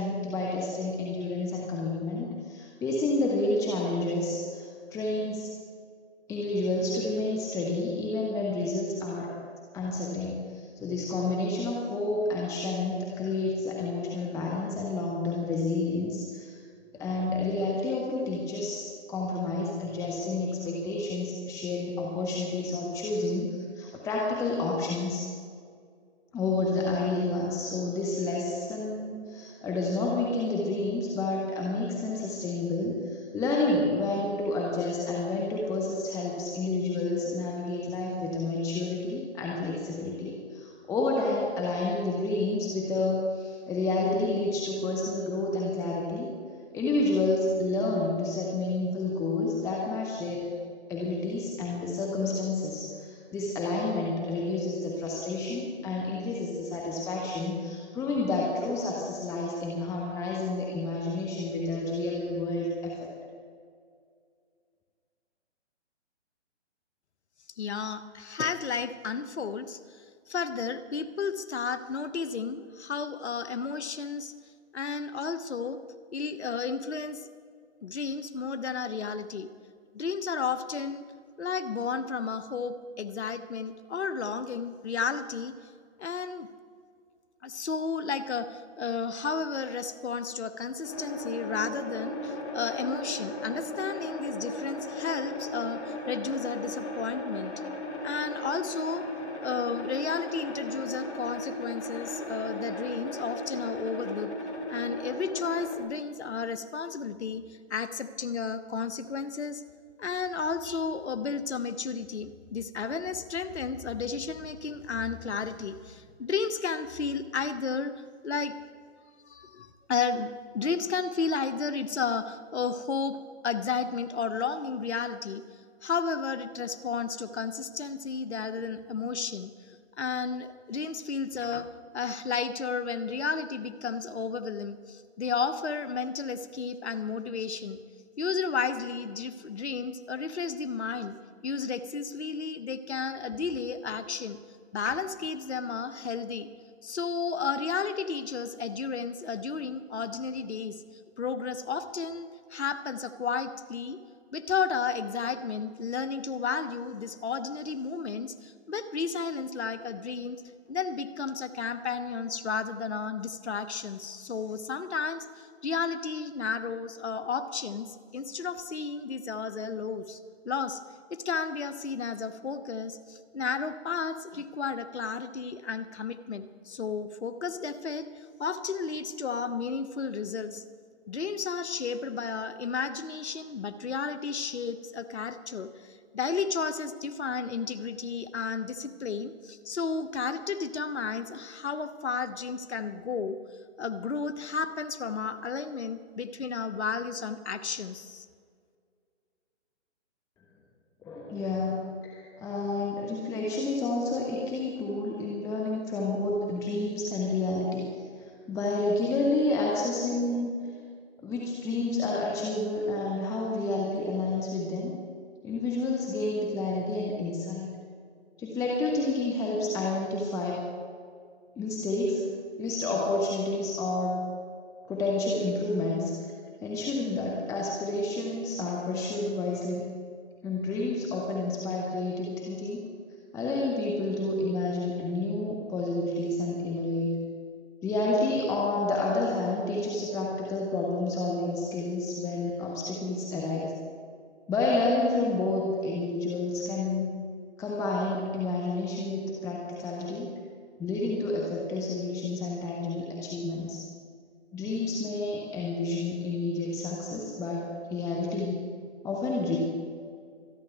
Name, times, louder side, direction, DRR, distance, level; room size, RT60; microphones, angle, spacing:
voice 1, 0.0-5.5 6.3-9.3 9.7-16.6 16.9-25.2 26.3-46.3 46.7-50.5 50.9-63.1 201.0-201.8 202.0-207.8 208.5-210.5 211.2-214.9 215.4-217.7 218.4-220.7 221.6-222.3 222.6-224.2 224.9-226.1 226.6-229.8 230.4-232.8 233.3-237.1 237.8-243.7 244.5-247.1 247.6-250.3 250.8-253.8 254.5-257.6 257.9-258.6 259.0-259.6, left 3 dB, 10° left, -2 dB, 1.1 m, -30 dB
voice 2, 67.6-74.3 74.7-75.8 76.1-77.3 77.8-79.5 79.9-81.1 81.4-85.5 86.0-86.5 87.4-97.5 98.0-99.1 99.4-104.3 104.7-107.4 107.7-109.6 110.0-117.9 118.2-118.6 119.3-123.2 123.4-125.4 125.8-131.7 131.9-137.8 138.2-141.1 141.4-144.4 144.7-146.5 146.8-154.0 154.3-160.4 160.7-170.2 170.4-170.8 171.1-180.6 181.1-193.4 193.8-198.3, left 5 dB, 70° left, 12 dB, 1.1 m, -33 dB
sound 1, 90.8-105.8, left 1 dB, 25° left, 3.0 m, -36 dB
25.5 x 10.5 x 3.5 m, 2.2 s
figure-of-eight pair, 145°, 35 cm